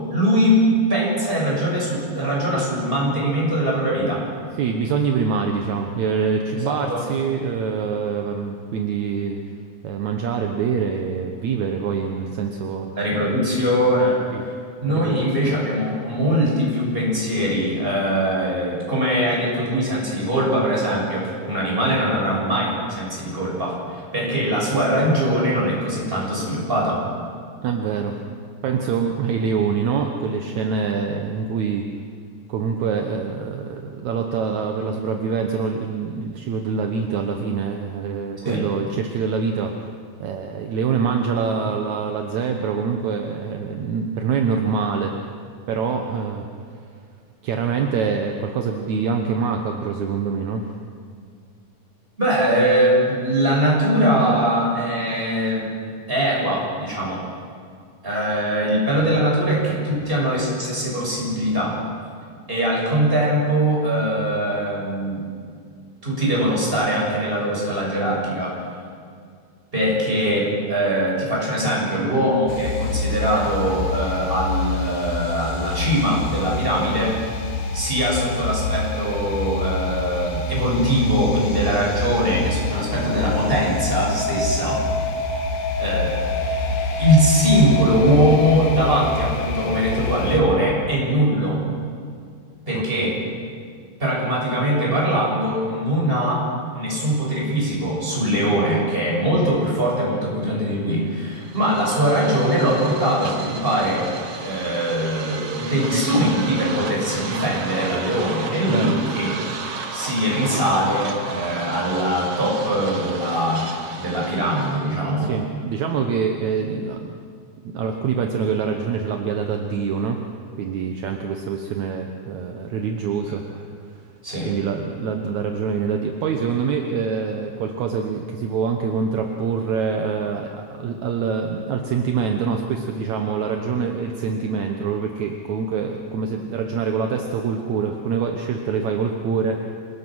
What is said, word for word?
Lui pensa e ragiona, su- ragiona sul mantenimento della propria vita. Sì, i bisogni primari, diciamo, eh, cibarsi, Esatto. ehm, quindi eh, mangiare, bere, vivere, poi nel senso, La riproduzione. sì, Noi invece riproduzione. abbiamo molti più pensieri, eh, come hai detto tu, i sensi di colpa, per esempio. Un animale non avrà mai sensi di colpa, perché la sua ragione non è così tanto sviluppata. È vero. Penso ai leoni, no? Quelle scene in cui comunque eh, la lotta per la sopravvivenza, no? Il, il ciclo della vita alla fine, eh, quello, Sì. il cerchio della vita, eh, il leone mangia la, la- la zebra, comunque eh, per noi è normale, però eh, chiaramente è qualcosa di anche macabro secondo me, no? Beh, eh, la natura è, è equa, diciamo. Eh, il bello della natura è che tutti hanno le stesse possibilità e al contempo ehm, tutti devono stare anche nella loro scala gerarchica. Perché eh, ti faccio un esempio, l'uomo che è considerato eh, al- eh, alla cima della piramide, sia sotto l'aspetto eh, evolutivo, quindi della ragione, che sotto l'aspetto della potenza stessa, eh, il singolo uomo davanti, appunto, come hai detto tu, al leone è nullo, perché pragmaticamente parlando non ha nessun potere fisico sul leone, che è molto più forte e molto più grande di lui, ma la sua ragione lo ha portato a sviluppare eh, degli strumenti per potersi difendere dal leone, e lui che si risale eh, al top della, della piramide, diciamo. Sì, diciamo che eh, alcuni pensano che la ragione ce l'abbia data Dio, no? Quindi c'è anche questa questione eh, religiosa, quindi Sì. la, la- la ragione viene da Dio. Poi secondo me eh, qualcosa che, che si può anche contrapporre eh, al, al- al sentimento, no? Spesso diciamo la ragione e il sentimento, proprio perché comunque è come se ragionare con la testa o col cuore, alcune co- scelte le fai col cuore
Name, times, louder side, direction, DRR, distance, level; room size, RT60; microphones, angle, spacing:
voice 1, 0.1-0.6 0.9-4.2 6.6-7.0 12.9-14.2 14.8-27.0 38.4-38.6 52.2-55.7 56.1-57.2 58.0-61.8 62.5-65.2 66.0-68.6 69.7-77.2 77.7-84.8 85.8-86.1 87.0-91.6 92.7-93.1 94.0-96.4 96.7-104.1 104.3-109.4 109.9-113.7 114.0-115.3 124.2-124.5, equal, 15° right, -4 dB, 7.0 m, -21 dB
voice 2, 4.6-9.4 9.8-13.4 14.3-14.5 14.9-15.5 27.6-28.2 28.6-31.9 32.5-39.7 40.2-45.2 45.7-46.5 47.4-50.6 92.7-93.2 108.7-109.0 115.2-117.2 117.6-120.2 120.6-123.7 124.5-139.6, right 6 dB, 70° right, 4 dB, 2.4 m, -25 dB
sound 1, 72.5-90.4, left 3 dB, 90° left, 3.3 m, -26 dB
sound 2, 101.4-115.0, right 5 dB, 55° right, 2.4 m, -33 dB
27.5 x 19.5 x 6.3 m, 2.2 s
omnidirectional pair, 3.6 m